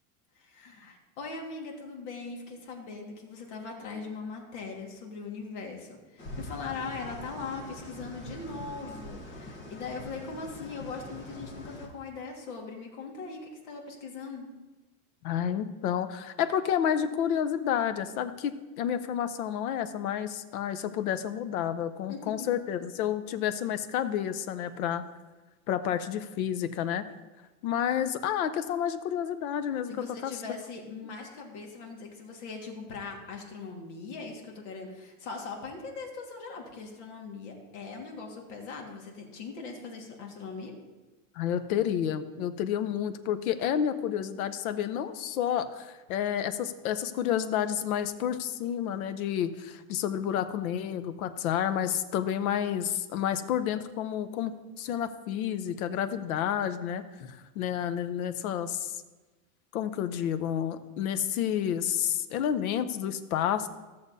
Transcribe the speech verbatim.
Oi, amiga, tudo bem? Fiquei sabendo que você estava atrás de uma matéria sobre o universo. Me falaram, ah, ela tá lá pesquisando de novo. E daí eu falei, como assim? Eu gosto muito, a gente nunca trocou uma ideia sobre. Me conta aí o que que você estava pesquisando. Ah, então. É porque é mais de curiosidade. Sabe que a minha formação não é essa, mas ai, se eu pudesse eu mudava, com, com certeza. Se eu tivesse mais cabeça, né, para para a parte de física, né? Mas, ah, a questão mais de curiosidade mesmo Se que eu tô você caçando. tivesse mais cabeça, vai me dizer que se você ia, tipo, pra astronomia, é isso que eu tô querendo. Só, só pra entender a situação geral, porque astronomia é um negócio pesado. Você te- tinha interesse em fazer astro- astronomia? Ah, eu teria, eu teria muito, porque é minha curiosidade saber não só é, essas, essas curiosidades mais por cima, né, de, de sobre buraco negro, quasar, mas também mais, mais por dentro como, como funciona a física, a gravidade, né, né, nessas, como que eu digo, nesses elementos do espaço.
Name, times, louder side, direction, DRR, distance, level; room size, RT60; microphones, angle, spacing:
voice 1, 0.4-14.5 22.1-22.5 29.9-40.7, left 4 dB, 55° left, 1 dB, 1.8 m, -40 dB
sound 1, 6.2-11.9, left 1 dB, 25° left, 1.0 m, -43 dB
voice 2, 15.2-25.0 25.7-27.0 27.6-29.9 30.2-30.3 41.4-54.5 54.8-59.0 59.7-63.7, left 9 dB, 75° left, 11 dB, 0.9 m, -30 dB
15.5 x 6.9 x 2.7 m, 1.2 s
supercardioid pair, 170°, 43 cm